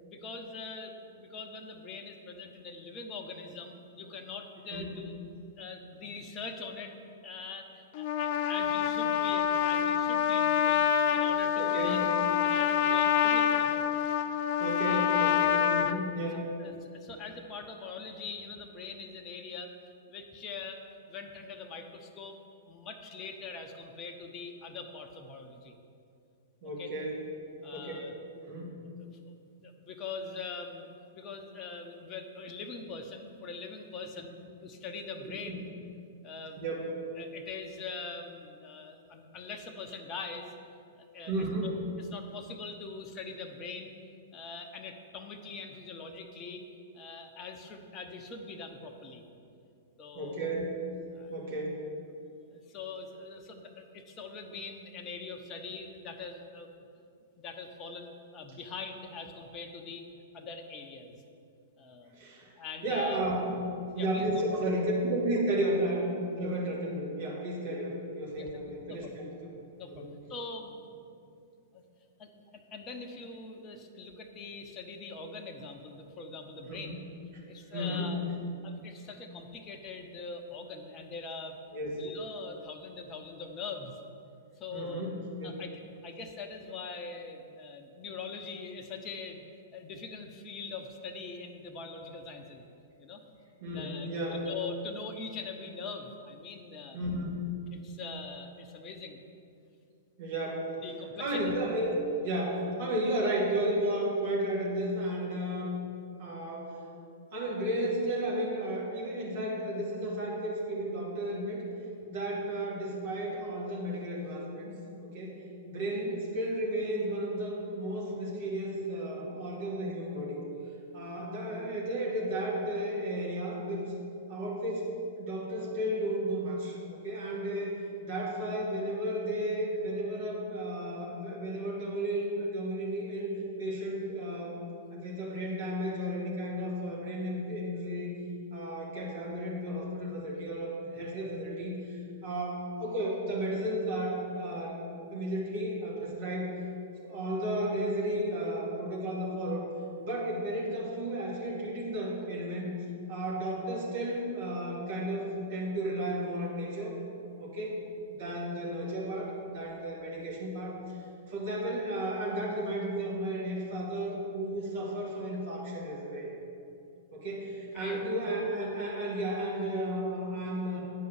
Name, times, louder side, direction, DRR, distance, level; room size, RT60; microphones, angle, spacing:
voice 1, 0.0-5.1 5.6-7.0 7.2-12.1 12.4-14.0 14.9-15.1 16.6-19.7 20.1-22.4 22.6-25.8 26.8-26.9 27.6-28.1 29.0-34.3 34.6-35.7 36.2-36.7 37.2-40.5 41.0-41.7 42.1-43.9 44.3-46.7 46.9-49.2 50.0-50.5 51.1-51.3 52.5-56.7 57.4-60.1 60.3-61.2 61.8-62.2 62.6-63.2 63.9-64.3 68.3-69.1 69.7-70.9 71.7-71.8 72.2-77.0 77.5-78.2 78.6-81.6 81.9-83.9 84.6-85.1 85.4-89.5 89.7-92.7 93.0-93.2 93.7-97.0 97.7-99.2 100.8-101.5 115.9-116.0 121.1-121.3 158.2-158.4 167.7-168.1, left 4 dB, 30° left, 3 dB, 1.0 m, -43 dB
Trumpet, 7.9-16.0, left 9 dB, 45° left, 0.5 m, -26 dB
voice 2, 11.5-12.1 14.6-16.4 26.6-27.2 27.7-27.9 28.4-28.8 35.2-35.6 36.6-36.8 41.3-41.7 50.1-50.8 51.3-51.8 62.1-62.5 62.8-69.5 69.9-70.1 76.7-77.0 77.7-78.4 81.7-81.9 84.7-85.5 93.6-94.4 96.9-97.5 100.2-100.7 101.2-105.7 106.2-106.8 107.3-111.6 112.0-114.7 115.0-115.4 115.7-120.4 120.9-123.8 124.3-133.3 133.6-134.6 134.9-138.1 138.5-144.8 145.1-146.5 147.0-149.7 150.0-152.7 153.1-157.0 157.4-160.8 161.3-166.3 167.1-170.8, right 1 dB, 55° right, -4 dB, 2.5 m, -33 dB
9.5 x 5.4 x 7.9 m, 2.6 s
figure-of-eight pair, 105°, 0 cm